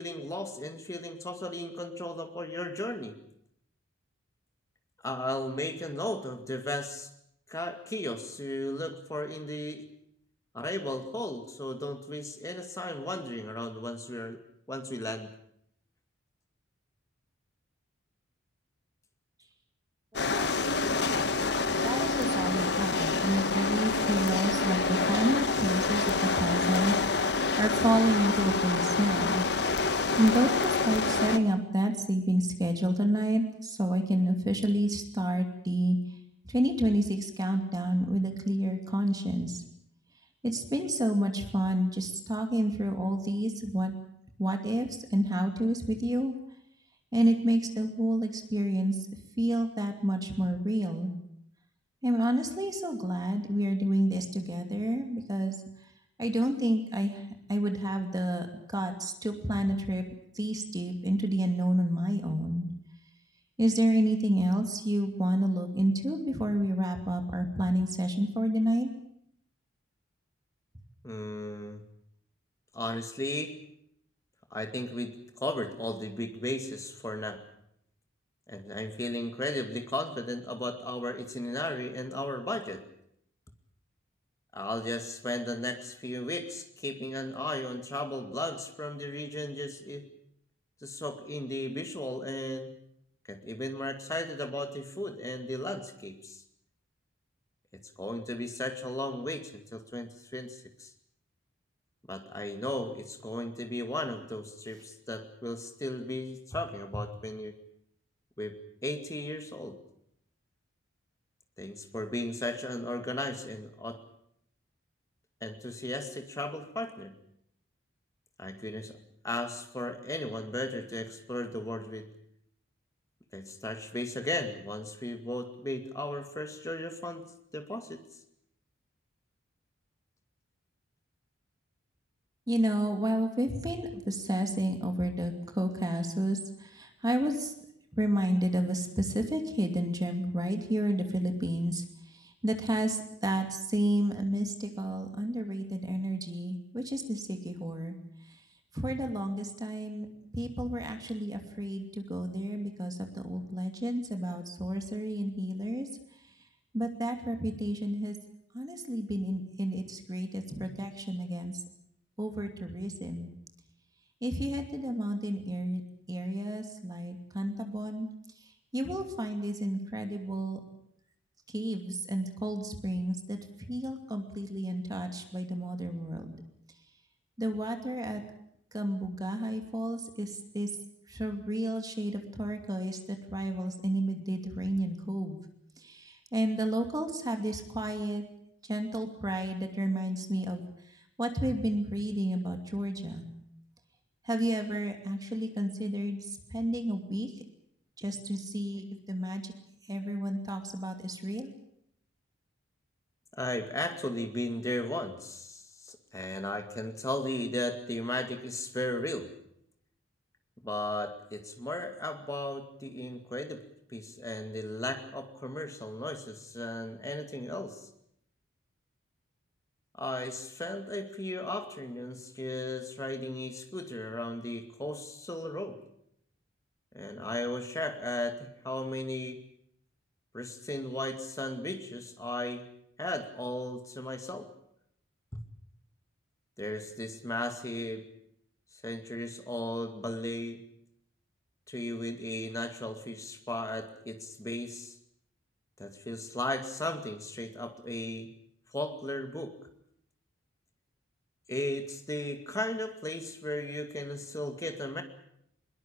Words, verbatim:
feeling lost and feeling totally in control of your journey. I'll make a note of the vast ca- chaos to look for in the arrival hall, so don't waste any time wandering around once we're once we land. That is a solid topic, and it really feels like the kind of places of the present are falling into place now. I'm going to start setting up that sleeping schedule tonight so I can officially start the twenty twenty-six countdown with a clear conscience. It's been so much fun just talking through all these what what ifs and how to's with you, and it makes the whole experience feel that much more real. I'm honestly so glad we are doing this together because I don't think I I would have the guts to plan a trip this deep into the unknown on my own. Is there anything else you want to look into before we wrap up our planning session for the night? Hmm, honestly, I think we covered all the big bases for now, and I'm feeling incredibly confident about our itinerary and our budget. I'll just spend the next few weeks keeping an eye on travel blogs from the region just i- to soak in the visual and get even more excited about the food and the landscapes. It's going to be such a long wait until twenty twenty-six, but I know it's going to be one of those trips that we'll still be talking about when you, we're eighty years old. Thanks for being such an organized and au- enthusiastic travel partner. I couldn't ask for anyone better to explore the world with. Let's touch base again once we both made our first Georgia Fund deposits. You know, while we've been obsessing over the Caucasus, I was reminded of a specific hidden gem right here in the Philippines that has that same mystical, underrated energy, which is the Sikihor. For the longest time, people were actually afraid to go there because of the old legends about sorcery and healers, but that reputation has honestly been in, in its greatest protection against over tourism. If you head to the mountain area, areas like Cantabon, you will find these incredible caves and cold springs that feel completely untouched by the modern world. The water at Kambugahay Falls is this surreal shade of turquoise that rivals any Mediterranean cove. And the locals have this quiet, gentle pride that reminds me of what we've been reading about Georgia. Have you ever actually considered spending a week just to see if the magic everyone talks about is real? I've actually been there once, and I can tell you that the magic is very real, but it's more about the incredible peace and the lack of commercial noises than anything else. I spent a few afternoons just riding a scooter around the coastal road, and I was shocked at how many pristine white sand beaches I had all to myself. There's this massive, centuries old ballet tree with a natural fish spa at its base that feels like something straight up a folklore book. It's the kind of place where you can still get a map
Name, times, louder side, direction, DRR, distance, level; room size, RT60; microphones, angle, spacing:
voice 1, 0.0-3.2 5.0-7.1 7.5-9.9 10.5-15.3 71.0-71.8 72.7-73.6 74.5-77.5 78.5-82.9 84.5-90.1 90.8-92.7 93.3-96.4 97.7-100.9 102.1-107.6 108.4-109.8 111.6-114.1 115.4-117.2 118.4-119.0 119.2-122.1 123.3-128.1 133.5-133.7 203.4-209.3 210.6-213.6 213.9-217.9 219.9-225.8 226.9-229.4 230.3-232.7 233.0-234.5 236.6-238.1 238.7-240.7 241.7-245.0 245.8-248.4 248.7-249.6 251.5-255.0, left 1 dB, 15° left, 7 dB, 2.1 m, -36 dB
sound 1, 20.1-31.4, left 3 dB, 55° left, 1.3 m, -27 dB
voice 2, 20.1-20.5 21.8-29.5 30.2-36.0 36.4-39.6 40.4-44.0 44.4-46.3 47.1-49.1 49.4-51.1 52.0-55.6 56.2-60.0 60.3-62.7 63.6-68.9 132.5-137.5 137.9-141.8 142.2-148.0 148.7-150.1 150.3-155.9 156.7-158.2 158.5-161.5 162.2-163.3 164.2-165.8 166.1-168.1 168.7-170.6 171.5-173.4 173.7-176.4 177.4-178.2 178.7-180.7 181.1-185.4 185.8-188.2 188.7-190.6 191.2-193.2 194.3-197.3 198.0-199.5 199.9-201.5, equal, 20° right, 6 dB, 2.5 m, -30 dB
22.0 x 20.0 x 8.7 m, 0.72 s
head